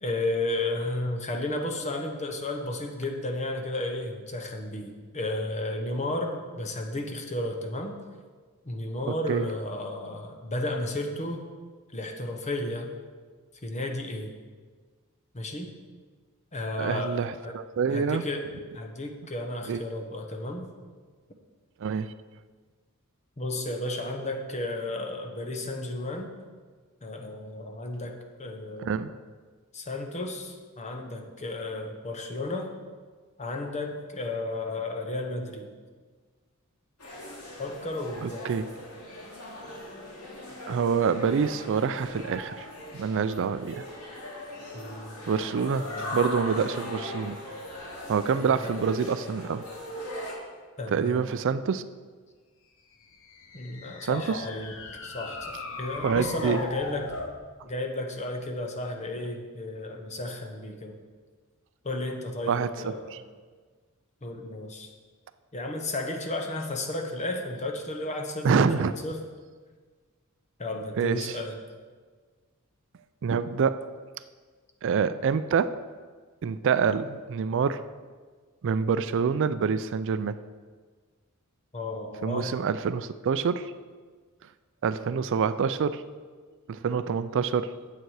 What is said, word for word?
آه خلينا بص هنبدأ سؤال بسيط جدا يعني كده ايه نسخن بيه. آه نيمار، بس هديك اختيارات. تمام. نيمار اوكي. آه بدأ مسيرته الاحترافية في نادي ايه؟ ماشي. آه هديك الاحترافية. هديك انا اوكي. اختيارات بقى. تمام. تمام. بص يا باشا، عندك آه باريس سان جيرمان، آه عندك آه تمام. سانتوس، عندك آه برشلونة، عندك آه ريال مدريد. فكر اوكي. وقول. هو باريس هو راحها في الآخر، ملناش دعوة بيها. برشلونة برضه ما بدأش في برشلونة، هو كان بيلعب في البرازيل أصلا من الأول. تقريبا في تمام. سانتوس. لا، صح سانتوس. عليك، صح صح. إيه، بص وعد انا جايب إيه؟ لك جايب لك سؤال كده سهل، ايه إيه، نسخن بيه كده. قول لي انت واحد طيب. صفر. قول ماشي. يا عم ما تستعجلش بقى عشان هخسرك في الاخر، ما تقعدش تقول لي واحد صفر و2 صفر. يلا اديني ماشي. سؤالك. نبدأ. آه، إمتى انتقل نيمار من برشلونة لباريس سان جيرمان؟ في موسم اه ألفين وستاشر، ألفين وسبعتاشر، ألفين وتمنتاشر؟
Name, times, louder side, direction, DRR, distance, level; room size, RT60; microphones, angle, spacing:
voice 1, 0.0-8.0 8.6-11.5 11.9-12.9 13.6-14.4 15.3-15.7 16.5-17.5 17.9-18.5 18.7-20.7 23.4-26.3 27.0-29.1 29.7-32.7 33.4-35.7 37.6-38.5 44.7-45.2 45.8-46.2 48.3-48.8 50.8-51.3 53.5-54.8 55.0-57.1 57.6-61.0 61.8-63.1 64.2-64.9 65.5-69.2 70.6-71.5 81.7-82.5, left 2 dB, 30° left, 4 dB, 1.0 m, -33 dB
voice 2, 16.8-18.2 19.7-19.8 21.8-22.1 28.8-29.1 38.2-38.7 40.7-42.7 42.9-43.9 45.3-47.4 48.1-49.6 50.9-51.8 54.0-54.4 56.0-56.6 62.5-63.2 68.4-68.9 71.0-71.4 73.2-73.8 74.8-75.7 76.4-77.8 78.6-80.4 82.2-83.7 84.8-86.0 86.7-87.7, right 6 dB, 60° right, 13 dB, 0.4 m, -26 dB
sound 1, 37.0-50.4, left 1 dB, 80° left, 2.4 m, -39 dB
sound 2, 53.0-57.4, left 3 dB, 65° left, 1.0 m, -39 dB
9.3 x 7.7 x 4.8 m, 1.5 s
head